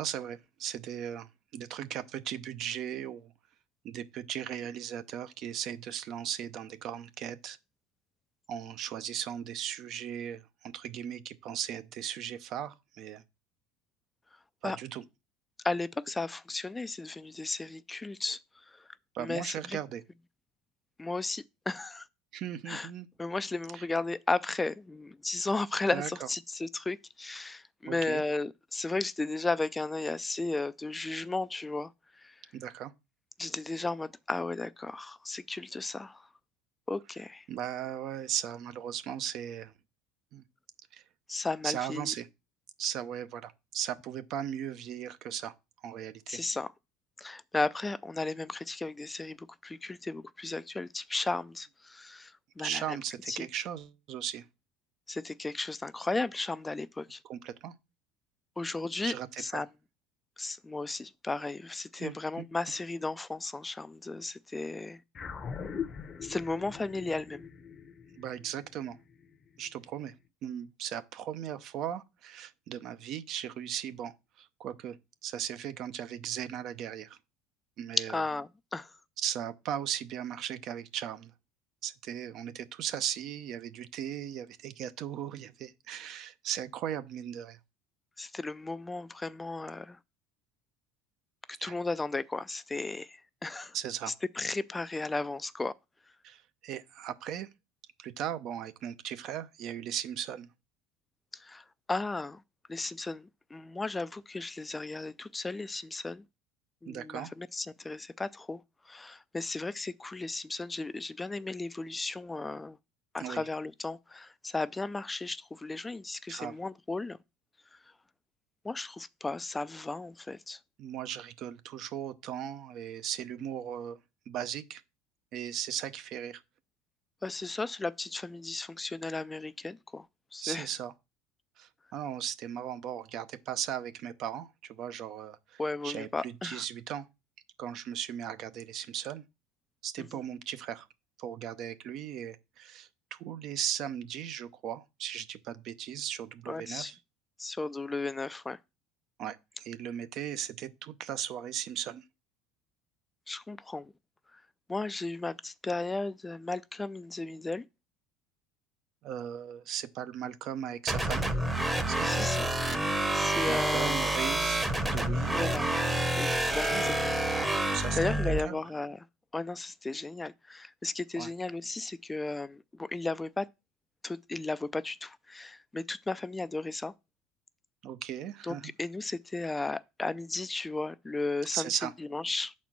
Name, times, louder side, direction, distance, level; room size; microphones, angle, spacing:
voice 1, 0.0-3.3 3.8-7.6 8.5-13.2 14.6-15.0 19.1-20.0 22.3-23.1 23.7-23.9 25.9-26.3 27.8-28.2 32.5-32.9 37.5-39.7 40.3-40.4 40.9-41.0 41.6-42.3 42.8-45.5 45.8-46.4 52.6-54.5 57.2-57.7 59.0-59.6 62.0-62.4 68.2-69.0 69.6-70.1 70.4-74.1 74.4-75.0 75.2-77.2 77.8-78.2 79.2-81.3 81.8-87.6 91.6-91.7 93.7-94.1 96.2-97.5 98.0-100.5 106.9-107.3 113.2-113.4 116.3-116.5 120.8-124.0 124.3-124.8 125.3-126.4 130.4-130.9 131.6-137.1 137.6-139.2 139.8-140.9 141.2-147.0 149.2-152.0 159.0-161.3 161.9-162.1 163.5-165.4 166.5-166.9 167.7-168.2 168.4-168.6 171.2-171.3 177.8-178.7 181.5-181.9, right 10 dB, 60° right, 0.6 m, -37 dB
voice 2, 15.6-18.4 19.2-19.8 21.0-22.1 22.7-22.9 23.2-31.9 32.2-32.3 33.4-36.3 36.9-37.4 41.3-42.1 46.3-46.7 47.2-53.0 53.3-53.5 55.1-57.2 58.6-59.7 60.4-65.0 66.2-67.5 78.0-78.9 88.2-90.0 91.6-93.8 94.4-95.7 101.3-102.4 102.7-106.2 106.8-108.6 108.9-112.8 113.1-117.2 118.6-120.6 127.2-130.1 130.3-130.7 135.6-136.6 140.0-140.2 146.5-146.9 147.4-148.6 153.3-153.9 154.3-154.4 154.7-157.6 162.0-162.5 163.1-164.0 165.3-165.7 166.2-167.0 167.6-169.1 169.3-173.5 174.0-176.9 178.5-182.5, left 3 dB, 15° left, 0.3 m, -35 dB
sound 1, 65.1-69.8, left 7 dB, 35° left, 0.7 m, -41 dB
sound 2, 160.9-168.4, right 1 dB, 10° right, 0.8 m, -28 dB
5.0 x 4.3 x 5.9 m
supercardioid pair, 95°, 0 cm